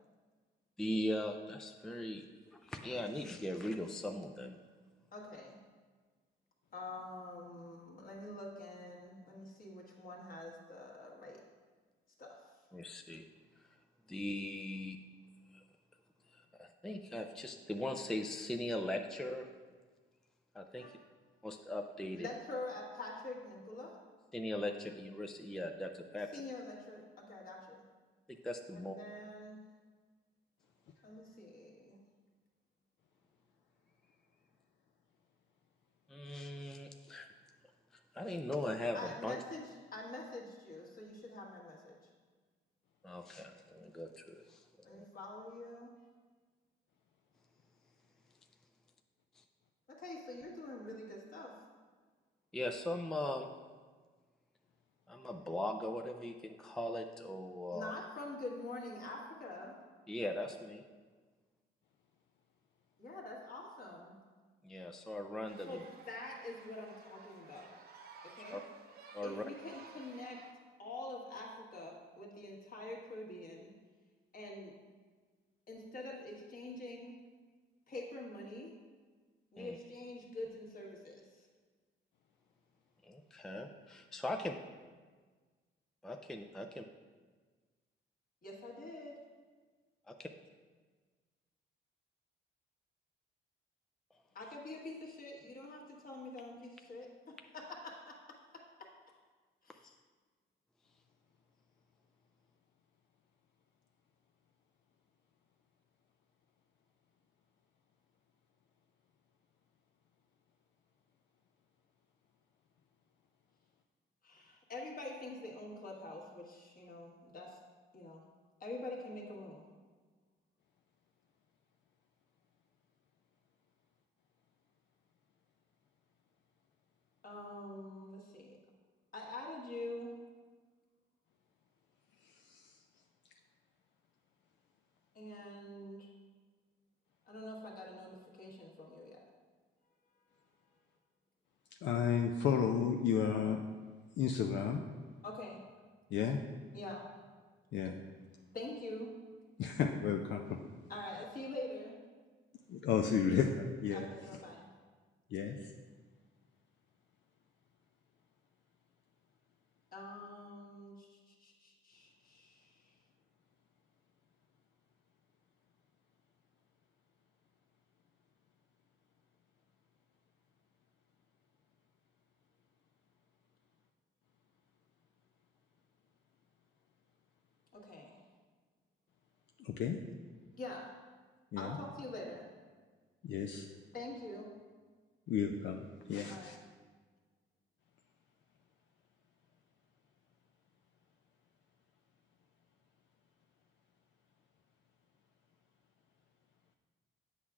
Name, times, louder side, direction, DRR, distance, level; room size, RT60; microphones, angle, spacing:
voice 1, 0.8-2.2 2.5-4.6 12.7-13.2 14.1-15.0 15.5-15.6 16.3-19.5 20.5-20.9 21.4-22.3 24.3-26.4 28.3-29.0 36.1-37.3 37.9-39.4 43.0-45.1 49.4-49.5 52.5-53.5 55.1-57.9 60.1-60.8 64.6-65.8 68.5-68.6 69.1-69.5 79.6-79.8 83.0-84.5 86.0-86.7 90.1-90.3, left 1 dB, 5° left, 4 dB, 0.3 m, -40 dB
voice 2, 5.1-5.6 6.7-11.4 12.2-12.4 20.7-20.9 22.1-23.9 26.3-27.8 28.7-29.6 31.0-32.0 38.9-39.6 39.9-42.0 44.8-45.9 49.9-51.5 57.7-59.7 63.0-64.2 65.7-67.7 68.3-68.6 69.2-70.4 70.8-73.7 74.3-74.7 75.7-77.2 77.9-78.7 79.5-81.5 88.4-89.1 94.3-98.1 99.6-99.9 114.2-117.6 117.9-118.2 118.6-119.6 127.2-128.6 129.1-130.1 135.1-136.1 137.2-139.2 145.2-145.6 146.7-147.1 148.5-149.1 150.9-152.0 153.9-154.7 159.9-162.9 177.7-178.2 180.5-180.9 181.6-182.5 183.9-184.5 186.3-186.5, left 2 dB, 45° left, -2 dB, 1.4 m, -46 dB
sound 1, 65.5-70.5, right 4 dB, 50° right, 0.7 m, -56 dB
voice 3, 141.8-143.6 144.2-144.8 146.1-146.4 147.7-147.9 149.6-150.6 152.7-154.1 155.3-155.7 179.6-180.0 181.5-181.8 183.2-183.7 185.3-186.6, left 7 dB, 70° left, 3 dB, 0.4 m, -33 dB
8.1 x 5.8 x 2.4 m, 1.4 s
cardioid pair, 90°, 20 cm